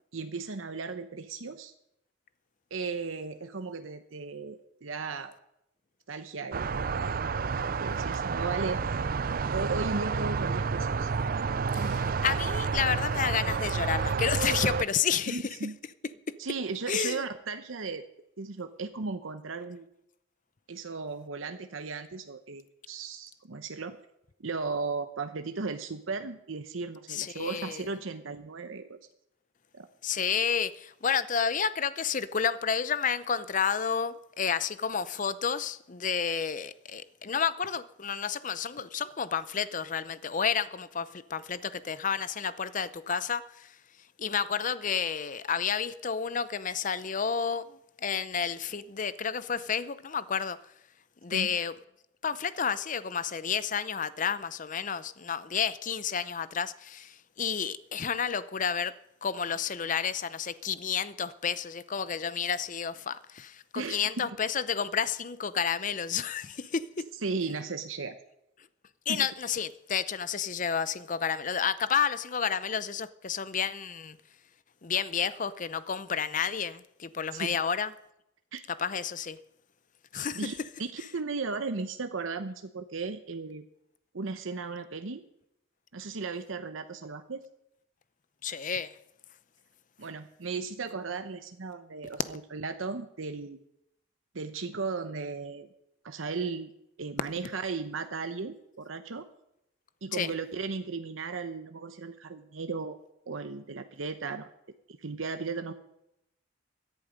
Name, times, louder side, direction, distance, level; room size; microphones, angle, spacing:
voice 1, 0.1-1.7 2.7-5.3 6.1-7.5 7.8-9.0 9.5-11.1 11.8-12.0 15.3-15.8 16.4-18.0 18.4-19.9 20.7-24.0 24.4-29.0 29.7-29.9 51.3-51.5 63.7-64.4 67.2-68.2 69.1-69.3 77.3-77.6 78.5-78.6 80.3-83.7 84.1-85.2 85.9-87.4 90.0-93.6 94.3-95.7 96.0-96.7 97.0-99.3 100.0-103.0 103.3-104.5 104.9-105.7, right 4 dB, 80° right, 0.9 m, -36 dB
sound 1, 6.5-14.8, right 5 dB, 45° right, 0.4 m, -30 dB
voice 2, 11.7-15.4 16.9-17.2 27.1-27.8 30.0-43.8 44.2-50.6 51.2-51.7 52.2-58.9 59.2-67.1 69.1-74.2 74.8-77.9 78.7-79.4 80.1-80.4 88.4-88.9 100.1-100.3, left 7 dB, 40° left, 0.6 m, -30 dB
17.0 x 11.0 x 5.2 m
head